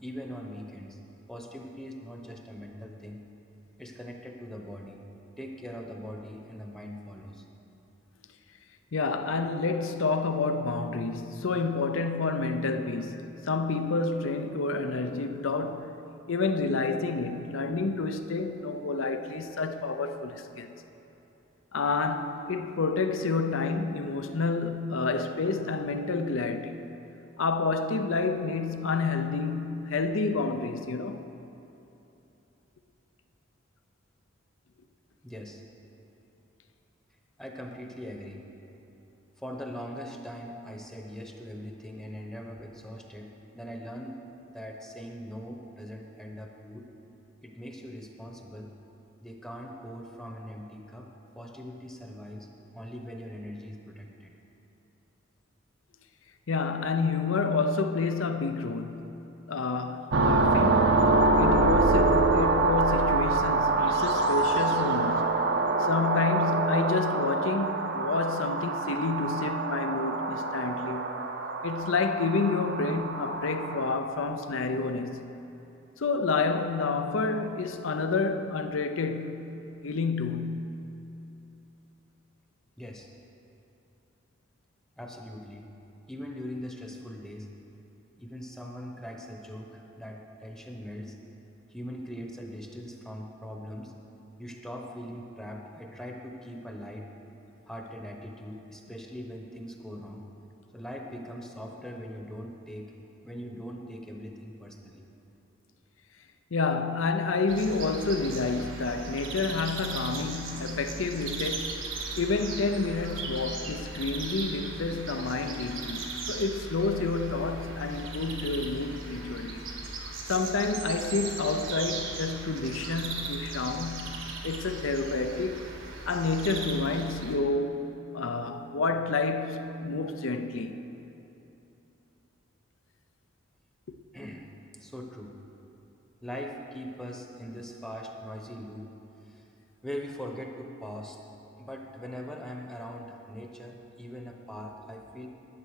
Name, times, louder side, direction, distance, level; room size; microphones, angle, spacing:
voice 1, 0.0-1.0 1.3-3.2 3.8-5.0 5.4-7.4 35.2-35.6 37.4-38.4 39.4-44.2 44.5-46.9 47.4-48.7 49.2-51.1 51.3-54.3 82.8-83.1 85.0-85.7 86.1-87.5 88.2-91.2 91.7-93.9 94.4-97.1 97.7-100.2 100.7-102.9 103.2-105.0 134.1-134.5 134.8-135.3 136.2-138.8 139.2-139.5 139.8-141.2 141.6-145.3, equal, 5° left, 0.8 m, -41 dB
voice 2, 8.9-15.9 16.3-20.7 21.7-26.8 27.4-31.2 56.5-59.2 59.5-61.0 61.4-65.4 65.8-71.1 71.6-75.3 76.0-79.5 79.8-80.7 106.5-111.8 112.2-119.7 120.2-125.8 126.1-130.8, left 4 dB, 85° left, 0.6 m, -29 dB
sound 1, 60.1-74.0, right 3 dB, 55° right, 0.7 m, -25 dB
sound 2, 107.5-127.4, right 3 dB, 75° right, 1.5 m, -38 dB
11.5 x 8.9 x 6.5 m
head